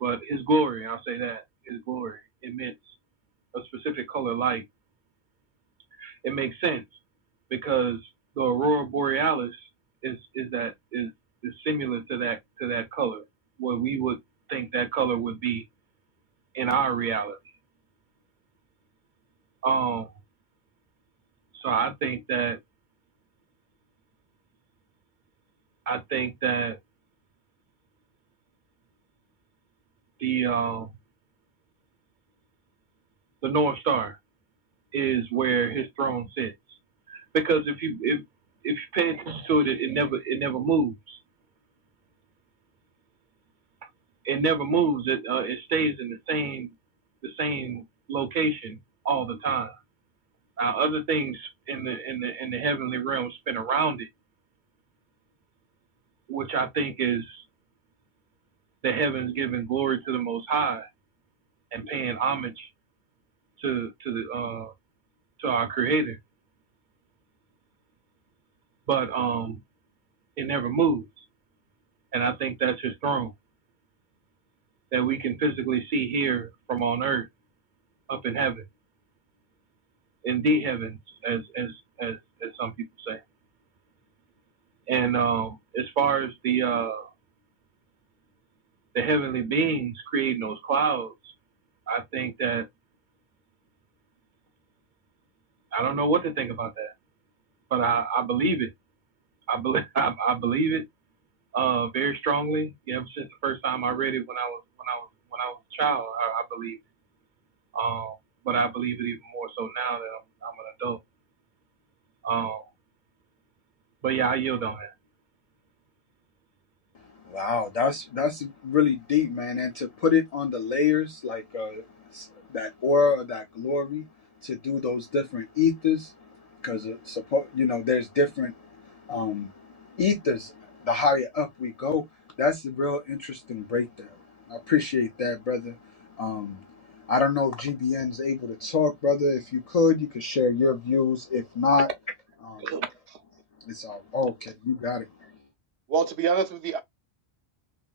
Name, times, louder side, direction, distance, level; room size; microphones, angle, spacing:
voice 1, 0.0-2.9 3.5-4.6 6.0-6.8 7.5-8.0 8.4-9.7 10.0-11.1 11.4-13.2 13.6-14.2 14.5-15.6 16.5-17.4 19.6-20.1 21.5-22.6 25.9-26.8 30.2-30.9 33.4-34.2 34.9-36.5 37.1-38.2 38.6-41.2 44.2-46.7 47.2-47.8 48.1-48.8 49.0-49.8 50.6-54.1 56.3-57.4 58.8-60.9 61.7-62.7 63.6-64.7 65.4-66.2 68.9-69.6 70.4-71.1 72.1-73.3 74.9-77.3 78.1-78.6 80.2-81.0 81.2-83.2 84.9-87.1 88.9-91.3 91.9-92.7 95.7-96.9 97.7-98.7 99.5-100.8 101.5-106.8 107.7-108.2 108.4-111.0 112.2-112.7 114.0-114.9, right 5 dB, 55° right, 0.7 m, -27 dB
voice 2, 117.2-121.8 122.1-124.0 124.4-126.3 126.6-132.0 132.4-134.2 134.5-136.7 136.9-141.9 142.4-142.7 143.7-145.3, left 5 dB, 60° left, 0.4 m, -26 dB
voice 3, 142.6-143.2 143.9-144.0 145.9-146.8, right 6 dB, 85° right, 0.9 m, -27 dB
2.8 x 2.8 x 2.2 m
omnidirectional pair, 1.1 m